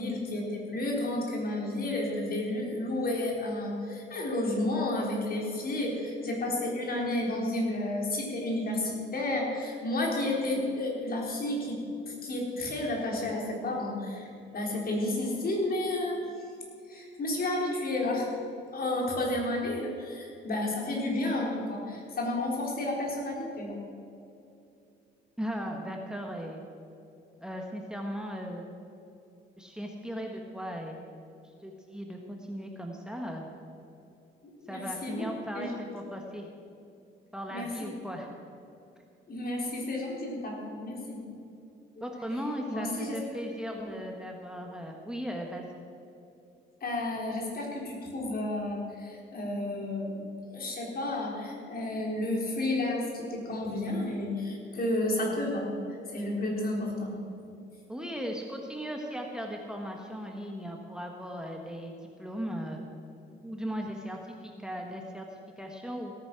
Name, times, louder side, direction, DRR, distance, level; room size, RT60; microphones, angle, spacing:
voice 1, 0.0-11.8 12.1-16.2 16.9-18.3 18.7-23.8 34.6-35.3 35.5-35.7 37.5-37.9 39.3-41.3 42.7-43.2 43.7-43.9 46.8-55.7 56.1-57.1, left 1 dB, 50° left, -1 dB, 4.0 m, -31 dB
voice 2, 25.4-26.6 27.4-28.7 29.6-30.9 31.6-33.5 34.7-36.5 37.3-38.3 42.0-45.7 57.9-61.9 62.2-62.8 63.4-65.3 65.6-66.1, equal, 5° right, 1 dB, 1.5 m, -37 dB
17.0 x 9.6 x 6.1 m, 2.6 s
cardioid pair, 90°, 20 cm